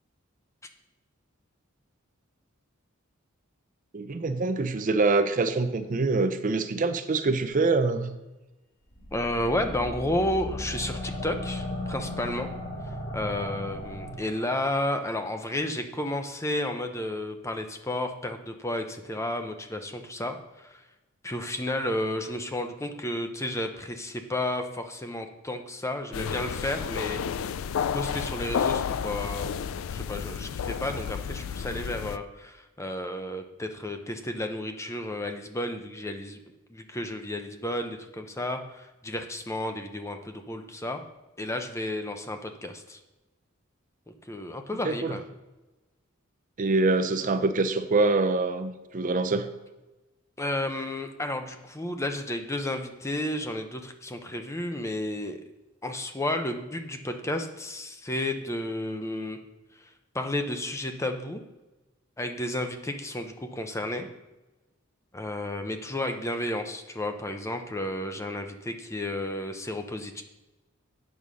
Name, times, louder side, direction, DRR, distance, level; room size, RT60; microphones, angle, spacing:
voice 1, 3.9-8.2 44.8-45.2 46.6-49.5, right 3 dB, 40° right, 9 dB, 0.5 m, -25 dB
sound 1, 8.9-14.5, left 1 dB, 45° left, 3.5 m, -36 dB
voice 2, 9.1-12.5 13.1-20.8 21.2-27.2 27.9-29.5 29.9-36.4 36.7-41.0 41.4-43.0 44.3-45.2 50.4-55.4 55.8-59.4 59.8-59.9 60.1-61.4 62.2-64.1 65.1-70.2, left 1 dB, 15° left, 6 dB, 0.7 m, -32 dB
sound 2, 26.1-32.2, left 7 dB, 70° left, 0.4 m, -31 dB
8.5 x 5.4 x 6.3 m, 1.1 s
head